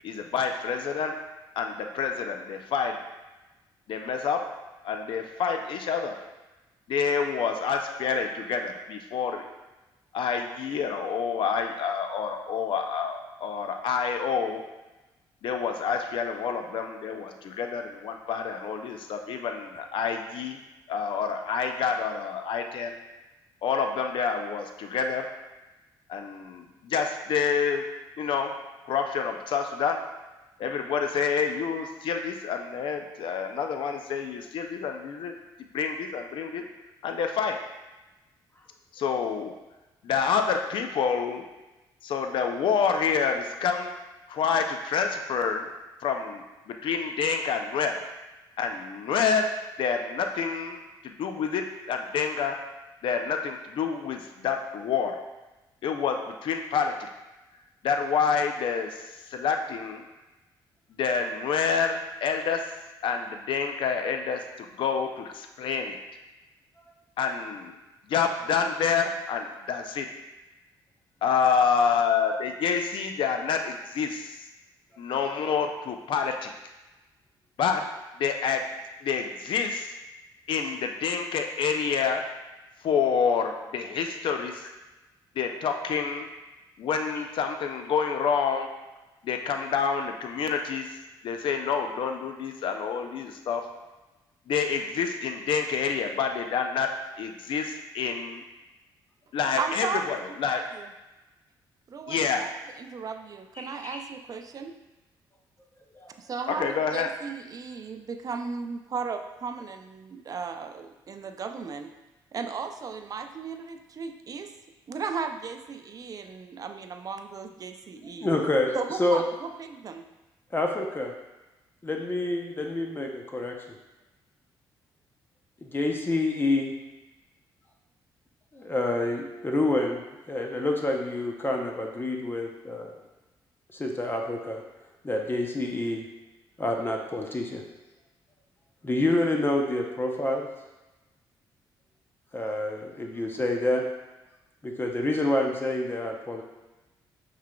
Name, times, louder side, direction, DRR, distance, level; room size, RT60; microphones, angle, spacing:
voice 1, 0.0-1.2 1.6-3.0 3.9-4.4 4.8-6.1 6.9-9.5 10.1-14.6 15.4-20.6 20.9-22.9 23.6-25.3 26.1-27.8 28.2-28.5 28.8-30.0 30.6-35.3 35.7-36.6 37.0-37.6 38.9-39.5 40.0-41.5 42.0-43.9 44.3-45.7 46.0-46.4 46.8-48.0 48.6-52.6 53.0-55.2 55.8-57.1 57.8-58.9 59.3-60.0 61.0-62.6 63.0-64.4 64.8-66.0 67.2-67.7 68.1-70.1 71.2-74.4 75.0-76.5 77.6-77.8 78.2-78.6 79.0-79.9 80.5-82.2 82.8-84.6 85.4-86.3 86.8-88.7 89.2-90.9 91.2-93.6 94.5-96.9 97.2-98.4 99.3-100.6 102.1-102.4 106.5-107.1, left 6 dB, 70° left, 5 dB, 0.4 m, -28 dB
voice 2, 99.6-100.9 101.9-102.5 102.8-104.8 106.2-111.9 112.3-114.5 114.9-118.3 118.7-120.0, right 5 dB, 40° right, 7 dB, 0.4 m, -35 dB
voice 3, 103.6-104.0 106.0-106.1 118.2-118.7 119.0-119.2 120.5-121.1 121.8-123.6 125.6-126.7 128.5-130.0 130.3-133.0 133.7-134.6 135.0-136.1 136.6-137.6 138.8-140.5 142.3-143.8 144.6-146.4, left 2 dB, 25° left, 1 dB, 0.6 m, -27 dB
5.7 x 3.2 x 2.2 m, 1.1 s
cardioid pair, 70°, 9 cm